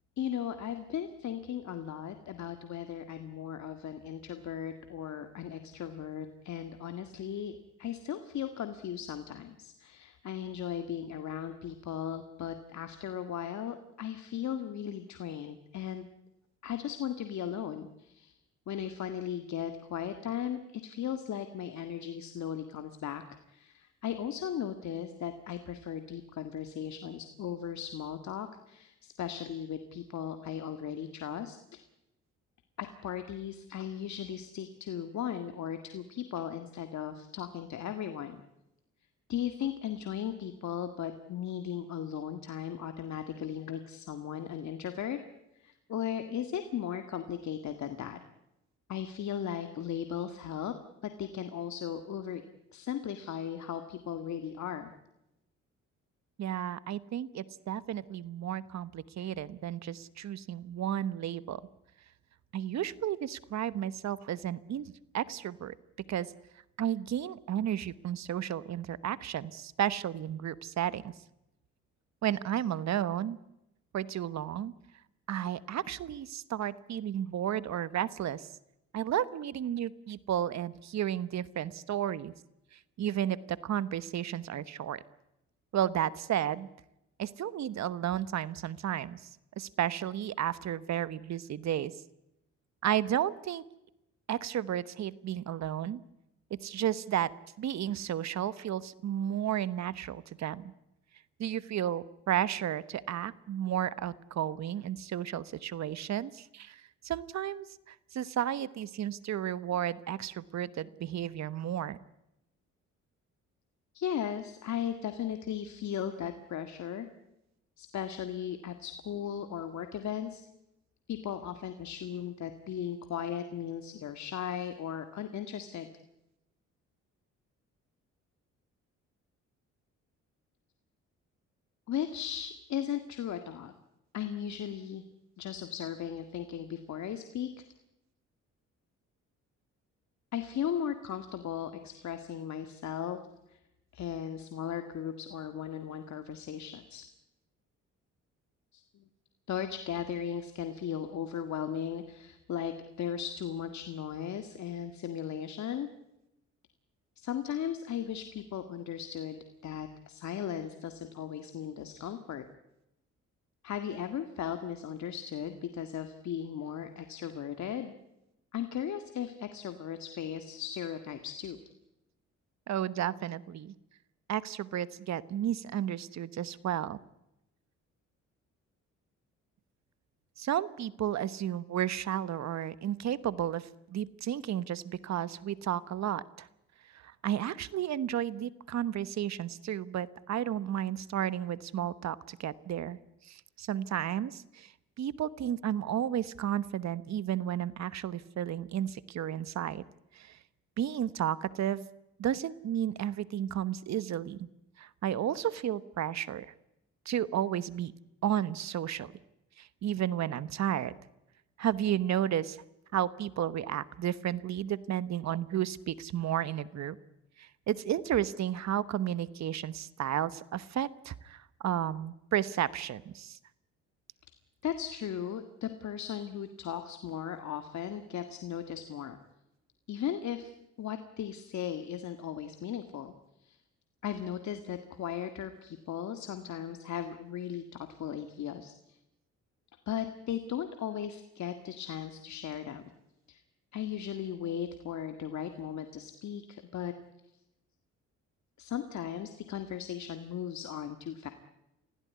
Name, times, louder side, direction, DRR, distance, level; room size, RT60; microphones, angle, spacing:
voice 1, 0.2-16.1 16.6-18.3 18.7-23.2 23.5-31.8 32.8-38.4 39.3-45.2 45.5-48.2 48.9-50.7 51.0-52.4 52.7-54.9 113.9-117.1 117.8-120.4 121.1-125.9 131.9-133.7 134.1-135.0 135.4-137.6 140.3-143.2 143.5-143.6 143.9-147.1 148.7-149.0 149.5-155.9 157.2-162.4 163.6-167.9 168.5-171.6 224.6-229.2 229.9-230.5 230.8-233.1 233.4-233.6 234.0-239.0 239.9-242.8 243.3-243.4 243.7-246.9 248.6-251.3, left 9 dB, 65° left, 8 dB, 1.9 m, -37 dB
voice 2, 56.4-61.6 62.5-64.8 65.1-65.7 66.1-66.3 66.8-71.1 72.2-73.4 73.9-74.7 75.3-78.5 78.9-82.3 83.0-85.0 85.7-86.7 87.2-89.2 89.6-91.9 92.8-93.6 94.3-96.0 96.5-97.3 97.6-100.6 101.4-112.0 172.7-173.7 174.3-177.0 180.4-186.5 187.0-193.0 193.3-194.7 195.0-199.8 200.2-200.3 200.8-201.9 202.2-204.5 204.8-206.5 207.1-207.9 208.2-209.1 209.6-210.9 211.6-212.6 212.9-217.0 217.4-223.4, right 11 dB, 65° right, 17 dB, 1.2 m, -32 dB
25.5 x 16.5 x 9.5 m, 0.88 s
cardioid pair, 90°, 30 cm